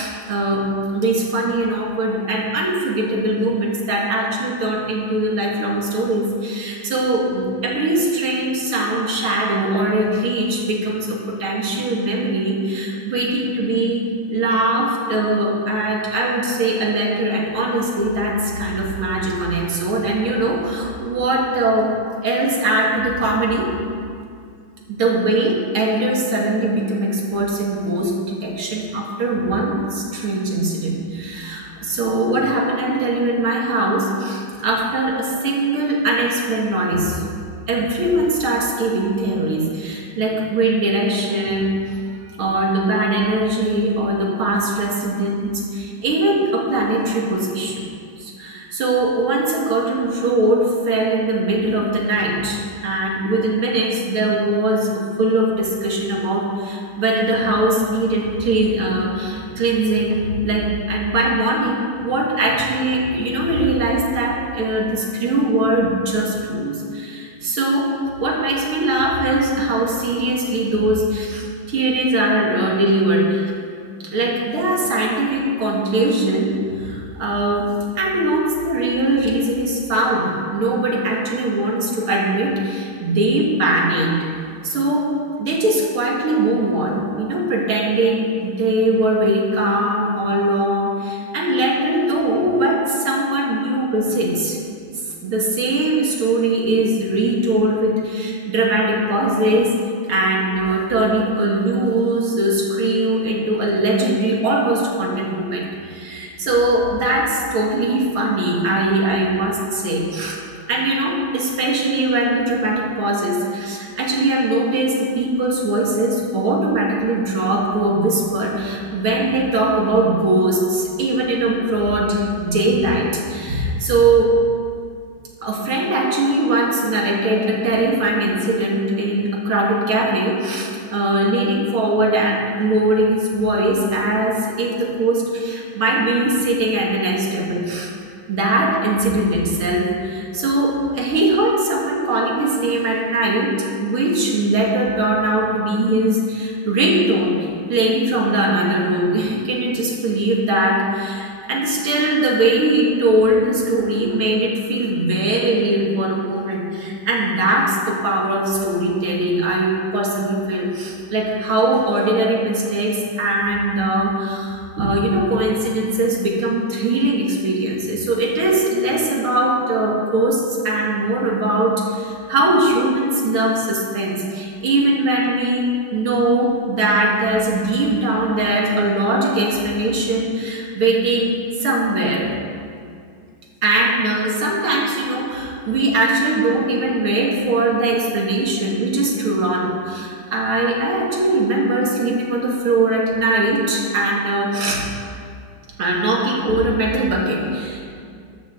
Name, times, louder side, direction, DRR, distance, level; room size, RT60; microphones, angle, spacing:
voice 1, 0.0-14.0 14.3-21.9 22.2-23.8 24.9-37.2 37.7-42.0 42.4-47.9 48.2-73.5 74.1-84.3 84.6-94.6 95.2-99.8 100.1-110.4 110.7-124.4 125.4-137.9 138.3-181.3 181.6-182.4 183.6-194.9 195.8-197.8, right 2 dB, 85° right, -2 dB, 2.8 m, -20 dB
14.0 x 12.5 x 3.9 m, 2.2 s
omnidirectional pair, 2.3 m